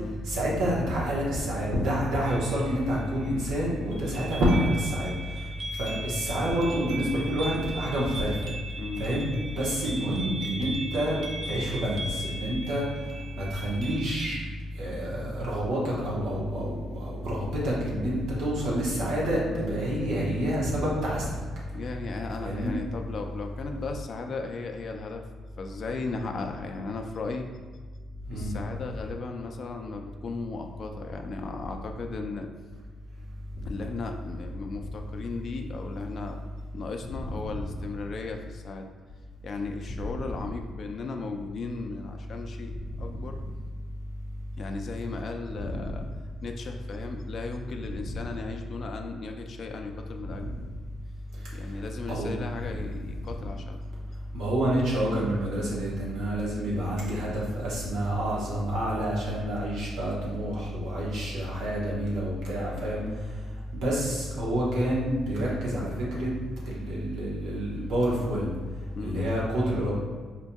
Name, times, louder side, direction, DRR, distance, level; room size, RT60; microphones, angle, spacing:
voice 1, 0.3-5.1 5.8-8.3 9.0-11.2 11.5-12.8 13.4-14.4 14.8-16.7 17.2-21.3 22.4-22.7 28.3-28.5 52.1-52.3 54.3-63.0 63.7-66.3 66.7-68.5 69.0-69.9, equal, 85° right, -6 dB, 1.0 m, -28 dB
sound 1, 2.2-14.3, right 2 dB, 50° right, 0.5 m, -39 dB
voice 2, 21.7-25.2 25.6-27.5 28.3-32.5 33.6-36.4 36.7-38.9 39.4-43.4 44.6-46.0 46.4-50.6 51.5-53.8 68.9-69.3, left 3 dB, 50° left, 3 dB, 0.3 m, -36 dB
4.4 x 2.6 x 2.2 m, 1.5 s
cardioid pair, 90°, 0 cm